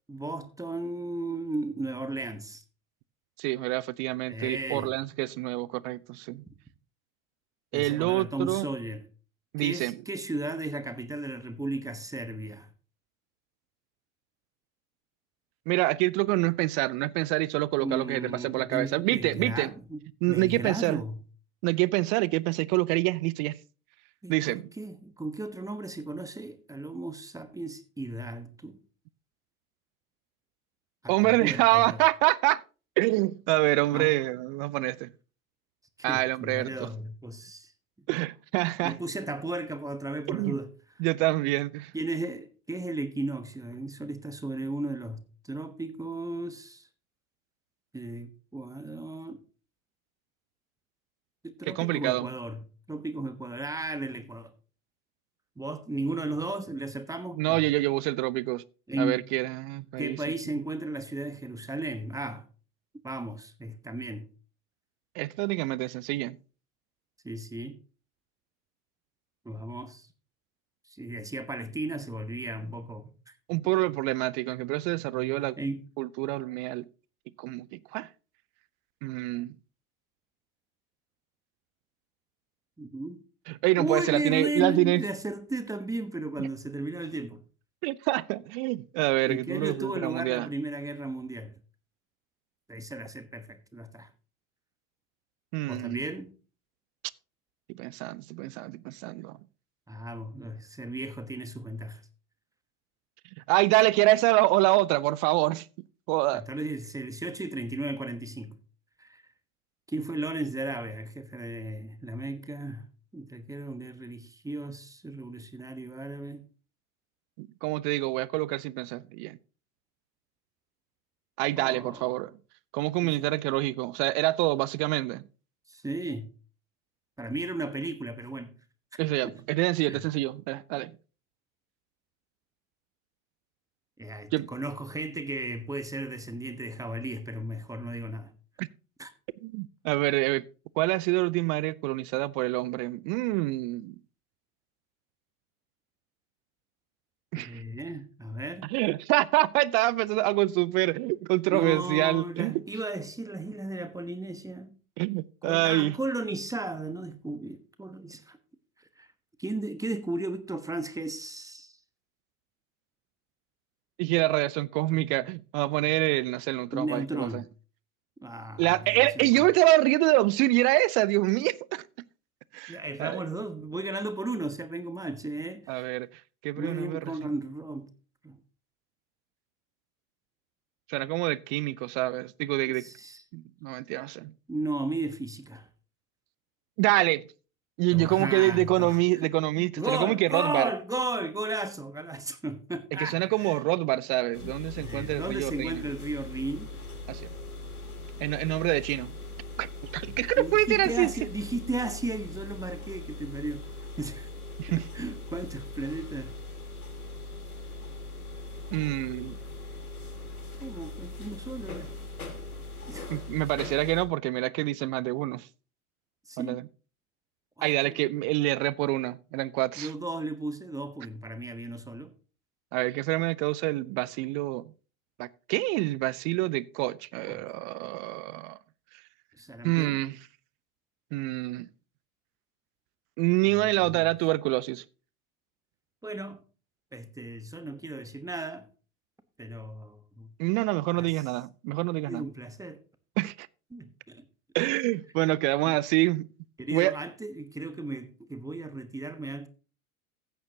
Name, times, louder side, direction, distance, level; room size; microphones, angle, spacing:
voice 1, 0.1-2.6 4.3-4.9 7.7-9.0 9.6-12.7 17.8-20.0 20.3-21.2 24.2-28.8 31.0-32.0 33.9-34.1 36.1-37.7 38.8-40.7 41.9-46.9 47.9-49.4 51.4-54.5 55.6-57.6 58.9-59.2 60.0-62.4 63.0-64.3 67.2-67.8 69.4-70.1 70.9-73.1 74.5-74.6 75.6-75.8 82.8-83.2 83.8-87.4 89.3-91.5 92.7-94.1 95.7-96.3 99.9-102.0 106.3-108.6 109.0-109.2 109.9-112.9 113.1-116.5 121.6-122.1 123.0-123.3 125.7-126.3 127.2-128.5 129.2-129.4 129.9-130.0 134.0-138.3 139.0-139.1 147.4-148.7 151.5-154.7 155.4-158.4 159.0-159.1 159.4-161.7 166.7-167.4 168.2-169.4 172.7-175.9 176.6-177.9 178.2-178.4 182.8-183.2 184.5-185.7 187.9-189.3 189.6-193.6 194.4-194.5 194.8-196.7 200.4-203.7 204.0-204.3 204.7-206.3 210.6-211.9 212.9-213.1 216.3-216.6 217.6-218.0 219.8-222.1 227.3-227.4 229.4-230.0 233.8-234.1 236.0-236.4 236.9-238.6 239.4-240.3 240.9-241.1 242.1-242.8 243.7-244.2 245.7-245.8 246.6-249.5, right 2 dB, 10° right, 1.1 m, -35 dB
voice 2, 3.4-6.4 7.7-8.7 9.5-10.0 15.7-19.7 20.2-21.0 21.6-23.6 24.3-24.7 31.1-32.6 33.0-35.1 36.0-36.9 38.1-39.0 40.3-40.6 41.0-41.9 51.7-52.3 57.4-58.6 59.0-60.2 65.2-66.4 73.5-75.6 76.0-76.9 77.4-78.1 79.0-79.5 83.5-85.0 86.4-86.5 87.8-90.5 95.5-96.0 97.7-99.4 103.5-105.7 106.1-106.4 117.4-119.4 121.4-122.3 122.7-125.2 129.0-130.9 134.3-134.5 138.6-138.7 139.4-140.4 140.8-144.0 147.3-147.6 148.7-152.6 155.0-155.9 164.0-167.4 168.6-171.8 172.5-173.2 175.7-176.1 176.4-177.0 180.9-182.8 183.3-184.3 186.8-187.2 187.8-190.7 193.0-195.8 197.1-197.3 198.2-199.1 199.6-201.1 204.6-204.9 208.7-209.4 213.1-215.5 216.4-216.7 217.6-219.9 222.7-224.6 225.2-228.6 229.6-230.2 231.1-231.7 233.2-234.8 240.4-242.2 243.2-243.5 244.5-246.3 246.7-246.9, right 21 dB, 45° right, 0.5 m, -26 dB
sound 1, 194.3-214.0, left 2 dB, 85° left, 2.4 m, -40 dB
14.5 x 9.1 x 2.8 m
figure-of-eight pair, 80°, 43 cm